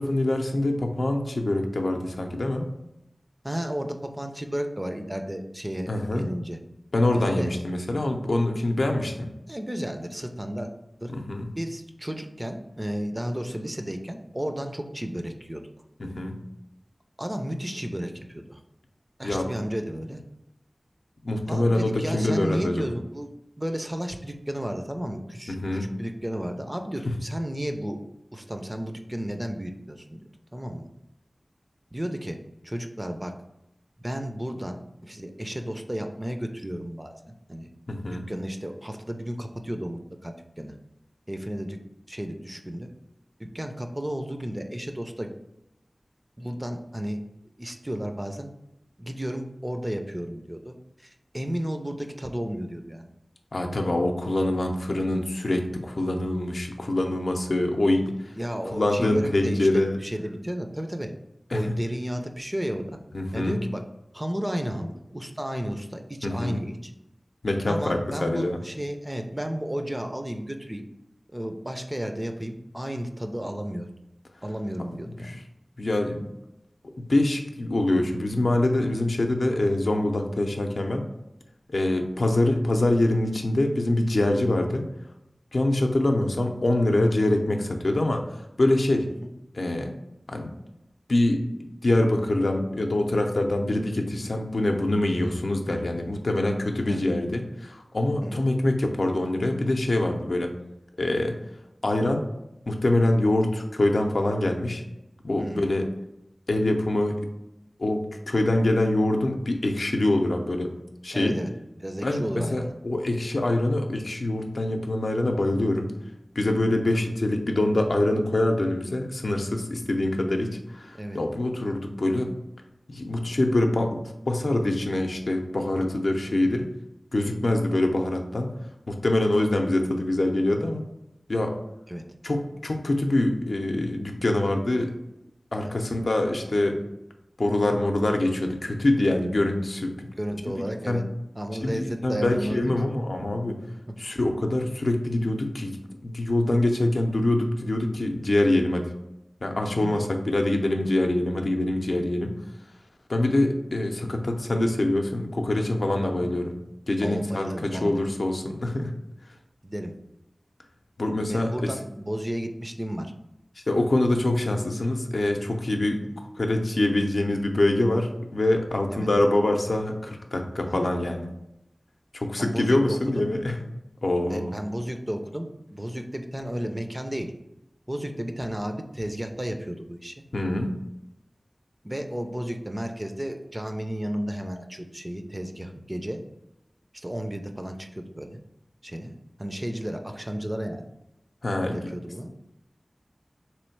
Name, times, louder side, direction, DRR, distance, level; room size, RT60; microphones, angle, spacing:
voice 1, 0.0-2.7 5.9-6.2 6.9-9.3 11.1-11.5 16.0-16.4 19.2-19.5 21.2-22.8 25.5-25.9 27.1-27.2 37.9-38.3 53.5-58.3 58.7-60.0 61.5-61.6 63.1-63.6 66.2-66.6 67.4-68.6 75.2-75.4 75.8-76.3 77.0-81.0 81.7-84.9 85.5-88.3 88.6-89.1 89.5-89.9 90.3-90.5 91.1-91.4 91.8-100.5 101.0-101.4 101.8-102.2 102.7-104.8 105.2-105.9 106.5-107.3 107.8-110.7 111.0-111.4 112.0-115.9 116.4-122.3 122.9-126.7 127.1-128.5 128.9-130.8 131.3-131.6 132.2-134.9 135.5-136.8 137.4-140.1 140.5-141.0 141.6-143.6 144.0-148.9 149.4-152.3 153.1-156.6 156.9-158.9 161.0-161.7 163.7-166.0 166.4-171.3 172.1-173.6 174.0-174.5 180.3-180.7 191.4-191.9, left 1 dB, 75° left, 3 dB, 0.5 m, -25 dB
voice 2, 3.4-6.6 7.1-7.5 9.5-10.7 11.0-11.1 11.6-15.6 17.2-18.6 19.2-20.2 21.5-23.3 23.6-28.0 28.3-30.2 30.5-30.9 31.9-32.4 32.6-33.3 34.0-37.7 38.3-40.8 41.3-41.8 42.1-42.9 43.5-45.3 46.4-47.2 47.6-48.5 49.0-53.1 58.3-61.1 61.5-63.0 63.3-63.8 64.1-66.9 67.7-70.9 71.3-73.9 74.4-75.4 89.2-89.3 96.8-97.0 98.2-98.4 105.4-105.7 111.1-111.5 111.8-113.1 120.9-121.2 126.4-126.5 131.9-132.0 140.1-141.0 141.3-142.8 149.7-150.0 156.1-156.3 157.0-158.0 159.6-159.9 161.3-163.1 166.0-166.1 168.9-169.1 170.7-170.9 172.4-173.3 174.3-177.3 177.9-180.1 181.8-186.2 186.9-188.4 188.8-189.1 189.4-190.9 191.7-192.3, equal, 20° right, 5 dB, 0.4 m, -33 dB
3.4 x 3.1 x 4.5 m, 0.88 s
wide cardioid pair, 60°, 0 cm